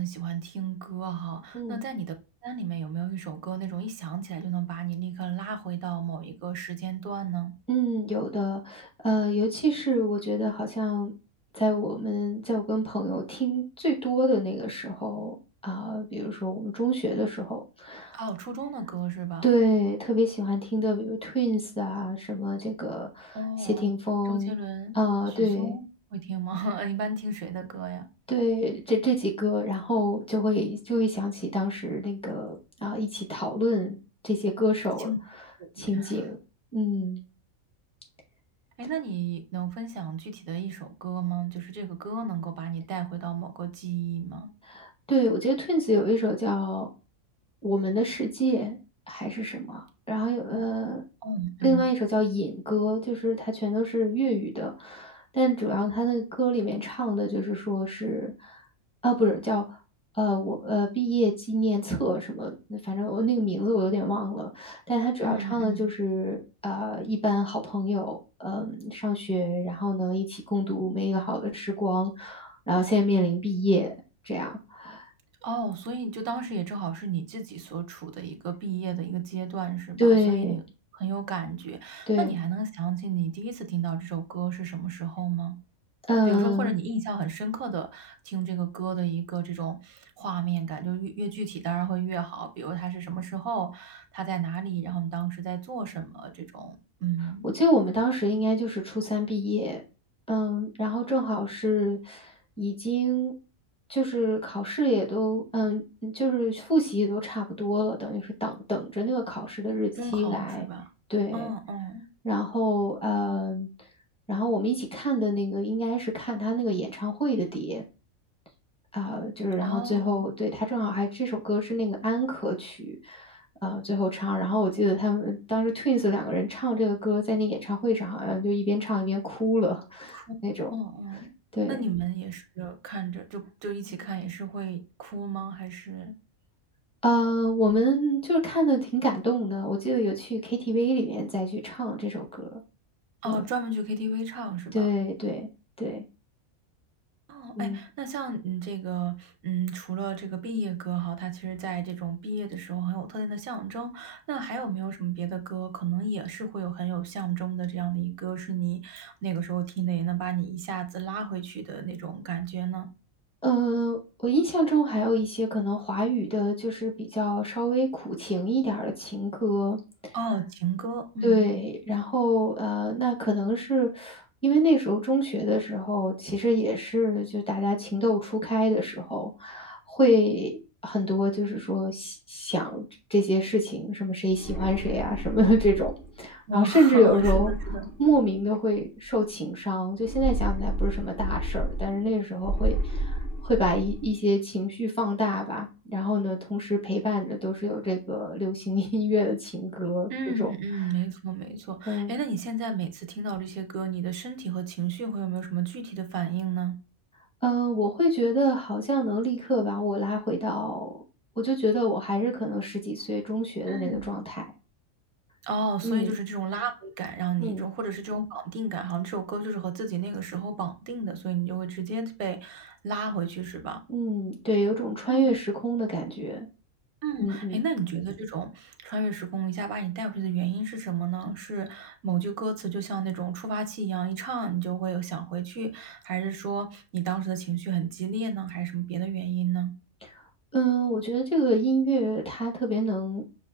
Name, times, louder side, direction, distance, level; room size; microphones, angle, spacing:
voice 1, 0.0-2.1 2.4-7.5 18.1-19.5 23.3-23.9 24.3-25.0 25.4-25.8 26.1-28.0 35.0-35.2 35.6-36.2 38.8-44.5 50.5-50.6 51.2-51.8 65.2-65.8 75.4-80.6 80.9-85.5 86.3-97.4 109.9-110.8 111.3-112.0 119.6-120.3 130.1-130.3 130.7-131.3 131.7-136.1 143.2-144.9 147.3-162.9 170.1-171.5 186.5-187.9 200.1-206.7 213.7-214.1 215.4-223.8 225.1-225.4 227.0-239.7, right 6 dB, 85° right, 1.1 m, -32 dB
voice 2, 7.7-11.1 11.5-15.4 15.6-18.2 19.4-24.6 24.9-25.8 28.3-34.0 34.2-35.1 35.8-36.4 36.7-37.2 44.6-46.9 47.6-48.8 49.1-51.0 51.6-58.6 59.0-59.8 60.1-73.9 74.2-75.1 80.0-80.6 82.1-82.3 86.0-86.7 97.4-99.8 100.3-103.3 103.9-110.6 111.1-111.5 112.2-113.7 114.3-117.8 118.9-130.7 131.5-131.8 137.0-142.3 143.2-143.3 144.7-145.4 145.8-146.0 147.6-147.8 163.4-170.2 171.2-180.5 180.8-182.8 183.1-185.9 186.2-187.5 188.0-200.1 200.4-200.5 201.8-202.1 207.4-210.9 211.4-214.4 215.8-216.1 217.4-217.7 223.9-226.4 227.2-227.6 240.0-240.1 240.5-243.2, equal, 5° left, 0.5 m, -26 dB
sound 1, 184.3-186.2 187.1-188.6 189.9-192.1 192.4-194.1, right 1 dB, 45° left, 1.1 m, -30 dB
6.3 x 2.4 x 2.2 m
omnidirectional pair, 1.5 m